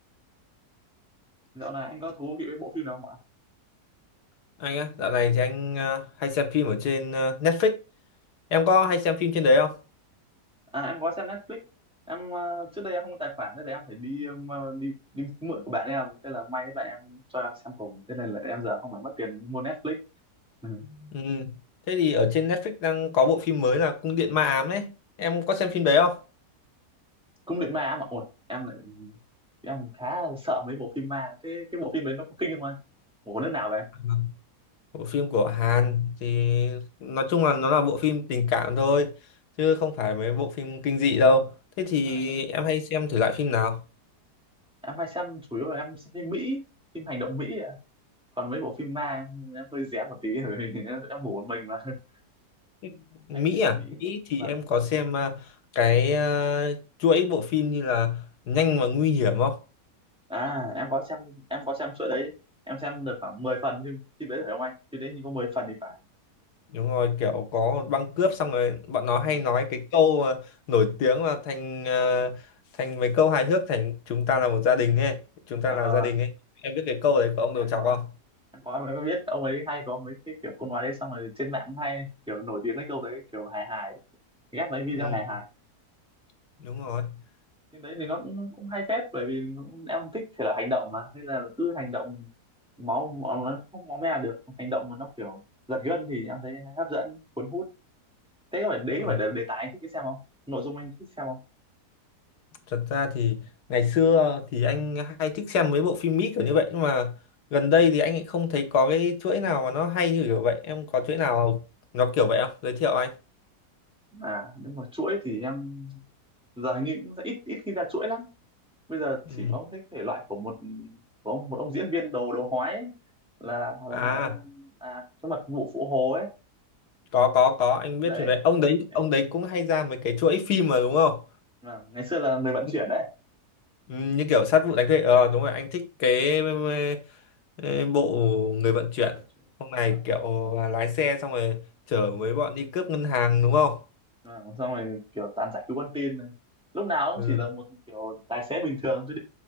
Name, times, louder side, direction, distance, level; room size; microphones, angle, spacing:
voice 1, 1.5-3.2 10.7-11.6 12.1-20.0 20.6-20.8 27.5-29.1 29.6-32.8 33.3-33.9 42.1-42.2 44.8-46.6 46.9-47.8 48.4-51.9 53.3-53.5 54.4-54.5 60.3-62.3 62.7-66.0 69.3-69.4 75.7-76.1 77.7-78.0 78.5-84.0 84.5-85.4 87.7-92.3 92.8-95.4 95.7-97.7 98.5-100.2 100.5-101.4 114.1-116.0 116.6-118.3 118.9-121.0 121.2-122.9 123.4-126.3 128.0-128.3 131.6-133.1 139.8-140.0 144.2-146.3 146.7-149.2, left 1 dB, 5° right, 1.8 m, -32 dB
voice 2, 4.6-7.8 8.5-9.8 20.9-21.5 21.9-24.9 25.2-26.2 34.0-34.3 34.9-39.1 39.6-43.8 52.8-53.0 53.3-55.5 55.7-59.6 66.7-72.4 72.8-75.2 75.5-76.3 76.6-78.1 85.0-85.2 86.6-87.2 99.0-99.2 102.7-103.4 103.7-107.1 107.5-111.6 111.9-113.1 119.4-119.5 123.9-124.4 127.1-131.2 133.9-137.0 137.6-139.2 139.6-141.6 141.9-143.8 147.2-147.4, left 6 dB, 75° left, 1.6 m, -24 dB
7.5 x 7.4 x 2.2 m
omnidirectional pair, 1.7 m